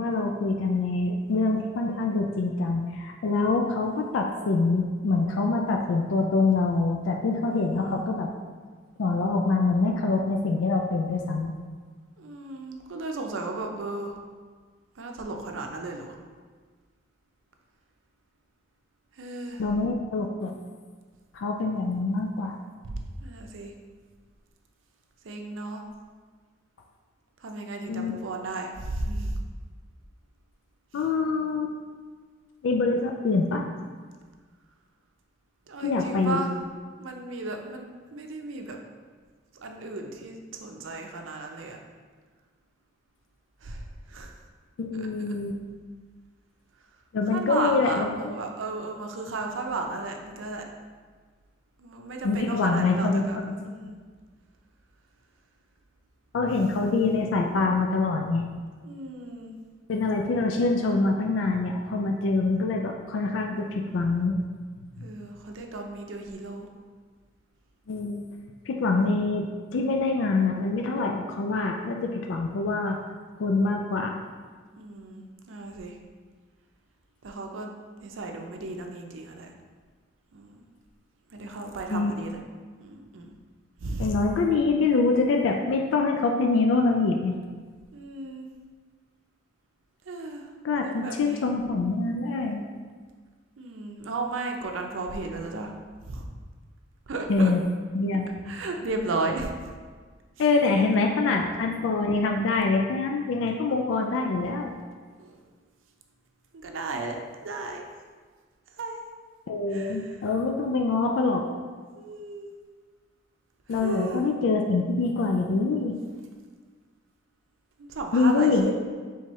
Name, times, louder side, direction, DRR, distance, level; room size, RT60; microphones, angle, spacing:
voice 1, 0.0-8.3 9.0-11.5 19.6-20.6 21.3-22.6 27.9-28.1 30.9-31.7 32.6-33.6 35.8-36.4 44.8-45.6 47.1-48.3 52.2-53.5 56.3-58.4 59.9-64.4 67.9-68.2 68.7-73.0 73.4-74.2 81.9-82.1 84.0-87.4 90.6-92.6 97.3-97.6 97.9-98.3 100.4-104.7 109.5-111.4 113.7-116.0 118.1-118.7, left 3 dB, 75° left, 2 dB, 0.3 m, -25 dB
voice 2, 3.5-4.1 7.5-8.1 12.2-14.2 15.0-16.2 19.2-19.6 22.8-22.9 23.2-23.7 25.2-25.8 27.4-29.3 35.7-36.5 37.0-38.8 39.6-41.8 43.6-44.4 47.3-50.6 51.8-54.0 58.8-59.6 65.0-66.7 74.8-76.0 77.2-77.7 78.0-79.5 80.3-80.6 81.3-82.4 82.8-83.3 83.8-84.2 87.9-88.5 90.1-90.5 90.8-91.5 93.6-95.7 96.0-96.3 97.1-97.5 98.5-99.5 105.2-105.4 106.6-107.8 108.8-109.0 109.7-110.2 112.0-112.5 113.7-114.2 117.8-118.7, right 3 dB, 90° right, 3 dB, 0.5 m, -34 dB
4.4 x 3.5 x 3.0 m, 1.5 s
head